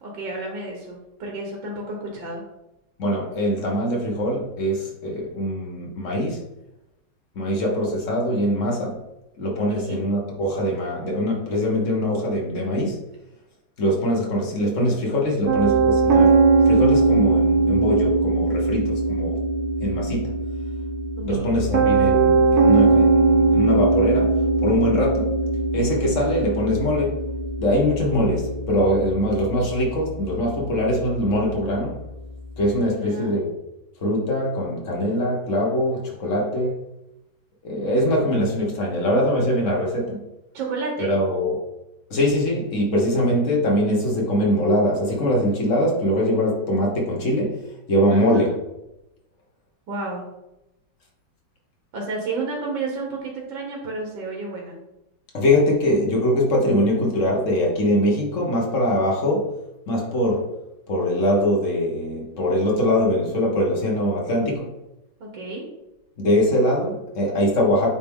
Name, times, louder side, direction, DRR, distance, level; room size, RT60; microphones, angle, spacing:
voice 1, 0.0-2.4 9.7-10.0 21.2-21.6 33.0-33.4 40.5-41.2 48.1-48.5 49.9-50.3 51.9-54.8 65.2-65.7, right 3 dB, 75° right, 0 dB, 1.8 m, -31 dB
voice 2, 3.0-6.4 7.3-9.0 9.4-13.0 13.8-19.4 19.8-20.3 21.2-24.3 24.6-25.3 25.7-27.2 27.6-32.0 32.6-33.5 34.0-36.8 37.6-40.2 41.0-41.6 42.1-47.6 47.9-48.5 55.3-59.5 59.9-60.5 60.9-64.7 66.2-67.9, equal, 40° left, -1 dB, 1.6 m, -22 dB
Piano, 15.5-32.6, right 3 dB, 60° right, 1.2 m, -21 dB
9.2 x 3.1 x 3.6 m, 0.92 s
omnidirectional pair, 2.1 m